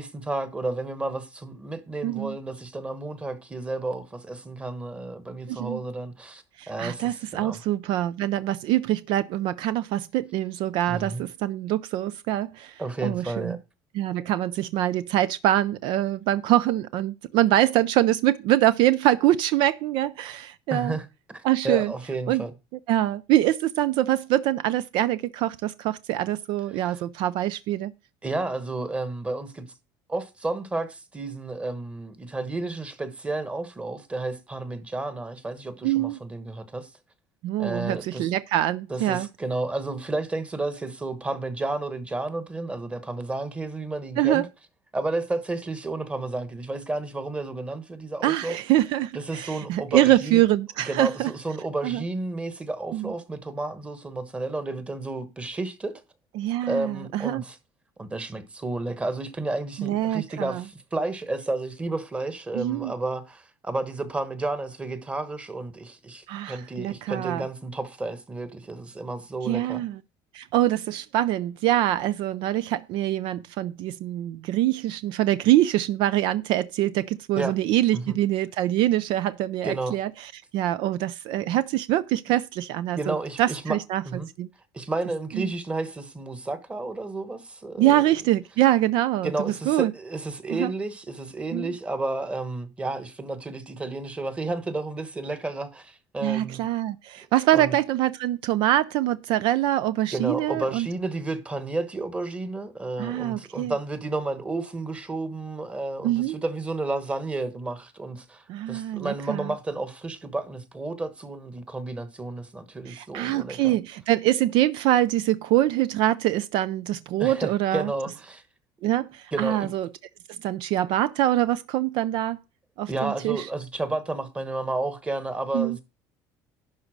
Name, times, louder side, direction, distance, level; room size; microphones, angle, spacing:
voice 1, 0.0-7.6 10.9-11.2 12.8-13.6 20.7-22.5 26.7-27.0 28.2-29.6 30.1-36.9 37.6-38.3 38.9-44.4 44.9-48.6 49.1-50.4 50.8-55.9 56.7-57.6 58.0-69.8 77.4-77.5 77.9-78.2 79.6-80.0 83.0-83.8 84.0-84.3 84.7-88.0 89.2-96.6 97.5-97.7 100.1-113.8 117.2-118.4 119.3-119.7 122.9-125.8, right 2 dB, 15° right, 1.2 m, -31 dB
voice 2, 2.0-2.4 5.5-5.8 6.6-13.6 13.9-21.0 21.4-21.9 22.3-22.4 22.9-27.9 35.8-36.2 37.4-39.3 44.2-44.5 48.2-51.3 51.8-52.0 52.9-53.1 56.4-57.4 59.8-60.6 62.5-62.9 66.3-67.4 69.4-70.0 70.3-84.0 84.4-84.5 85.3-85.5 87.8-89.9 90.5-90.7 91.5-91.7 96.2-100.9 103.0-103.7 106.0-106.4 108.5-109.5 112.9-117.9 118.8-119.9 120.3-122.4 122.8-123.5 125.5-125.8, right 14 dB, 65° right, 0.4 m, -24 dB
11.5 x 4.0 x 6.3 m
cardioid pair, 140°, 9 cm